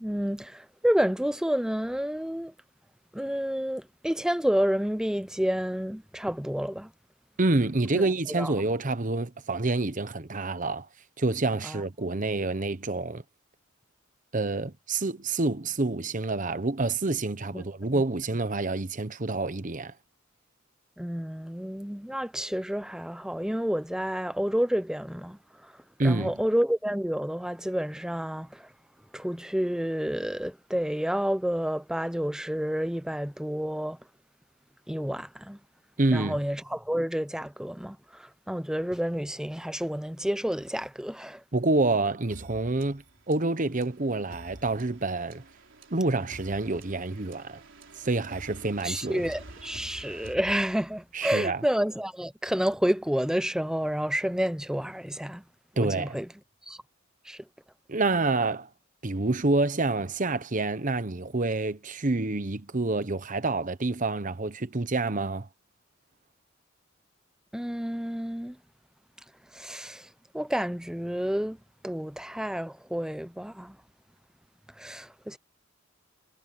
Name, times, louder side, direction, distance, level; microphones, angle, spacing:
voice 1, 0.0-2.5 3.1-6.9 7.9-8.5 11.6-11.8 17.5-17.6 17.9-18.0 21.0-25.7 26.0-28.7 29.1-34.0 34.9-35.6 36.1-41.4 48.8-55.4 55.8-56.3 56.7-56.8 57.3-57.4 67.5-68.6 69.5-70.1 70.3-71.6 71.8-73.8 74.8-75.4, equal, 5° right, 0.7 m, -29 dB
voice 2, 7.4-10.9 11.2-13.2 14.3-19.9 26.0-26.3 36.0-36.4 41.5-45.4 45.9-47.6 48.0-49.2 51.1-51.6 55.8-56.2 57.9-58.7 59.0-65.5, right 2 dB, 40° right, 1.1 m, -27 dB
sound 1, 42.3-51.1, right 2 dB, 65° right, 4.5 m, -48 dB
head